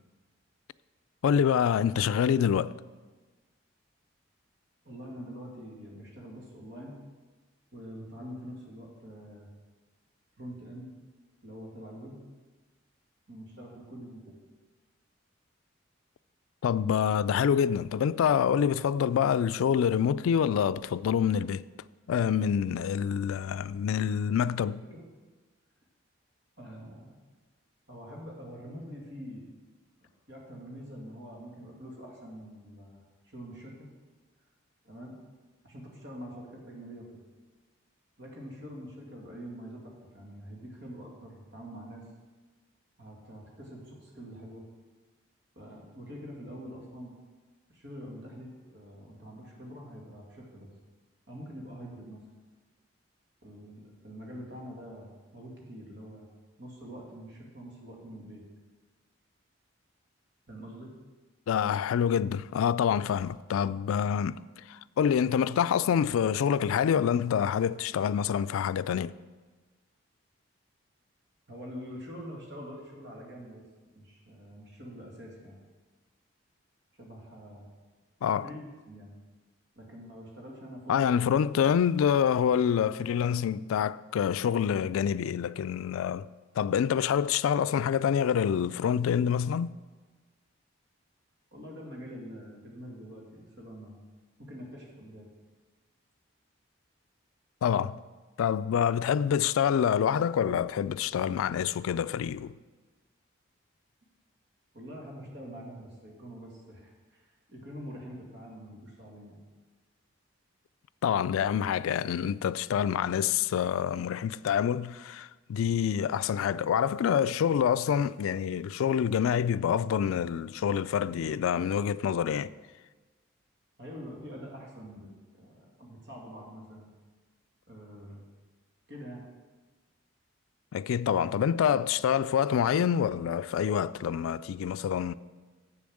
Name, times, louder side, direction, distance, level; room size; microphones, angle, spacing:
voice 1, 1.2-2.7 16.6-21.6 22.1-24.8 61.5-64.4 64.7-69.1 78.2-78.5 80.9-86.3 86.6-89.8 97.6-98.0 98.4-102.5 111.0-122.5 130.7-135.1, left 8 dB, 85° left, 0.3 m, -26 dB
voice 2, 4.8-6.9 7.7-9.5 10.4-10.9 11.4-12.2 13.3-14.3 24.8-25.0 26.6-27.2 27.9-29.5 30.3-33.9 34.8-35.1 35.6-37.2 38.2-42.0 43.0-44.6 45.6-47.1 47.7-50.7 51.3-52.2 53.4-56.2 56.6-58.4 60.5-60.9 71.5-73.6 73.9-75.6 76.9-77.7 78.4-79.1 79.8-81.2 91.5-93.9 94.4-95.3 104.7-107.2 107.5-109.4 123.8-126.9 127.7-128.2 128.9-129.2, equal, 55° right, 2.2 m, -45 dB
7.6 x 7.0 x 6.4 m
head